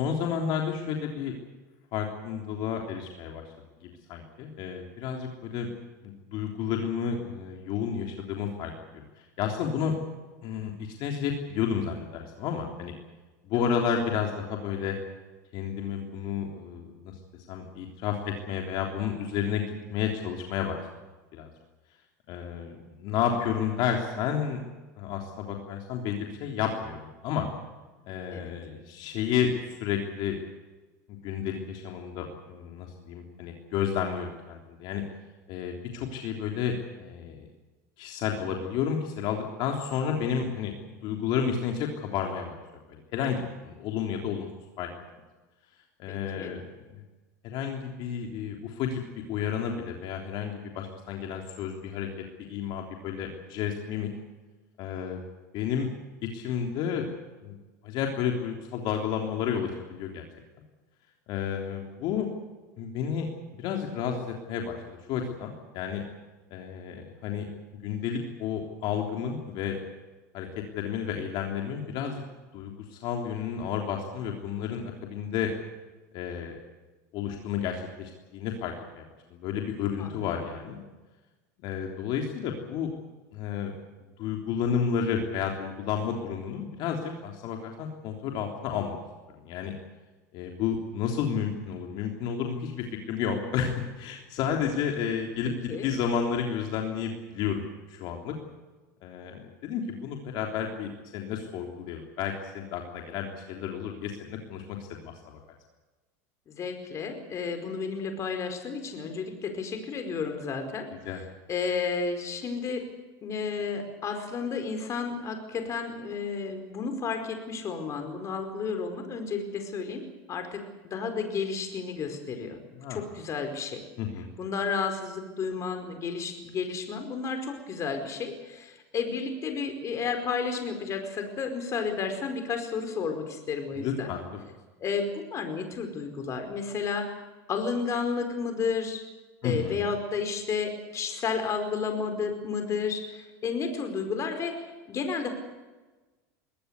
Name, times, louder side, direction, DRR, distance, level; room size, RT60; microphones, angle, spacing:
voice 1, 0.0-1.3 1.9-3.4 3.8-5.7 6.0-9.0 9.4-9.9 10.4-12.9 13.5-14.9 15.5-17.1 17.5-20.8 21.3-21.5 22.3-24.6 25.0-27.5 28.1-30.4 31.2-35.0 35.5-37.4 38.0-42.6 43.1-44.5 44.8-44.9 46.0-46.6 46.9-47.0 47.4-52.1 52.5-54.1 54.8-55.2 55.5-55.9 56.2-57.0 57.4-57.6 57.8-60.2 61.3-62.3 62.8-63.3 63.6-64.2 64.5-66.0 66.5-67.5 67.8-69.8 70.3-70.5 70.7-72.2 72.5-75.5 76.1-76.6 77.1-79.0 79.3-80.8 81.6-82.9 83.3-83.7 84.2-89.0 89.4-89.7 90.3-95.5 95.8-98.4 99.0-105.1 111.1-111.2 122.7-123.1 124.0-124.3 133.7-134.2 139.4-139.8, left 7 dB, 55° left, 2 dB, 3.4 m, -31 dB
voice 2, 46.1-46.5 80.0-80.4 95.4-95.9 106.5-110.9 111.5-112.9 113.2-122.6 122.9-123.8 124.4-134.1 134.8-137.2 137.5-139.0 139.4-145.3, left 5 dB, 35° left, 6 dB, 4.8 m, -32 dB
22.0 x 18.0 x 8.3 m, 1.2 s
supercardioid pair, 125°, 9 cm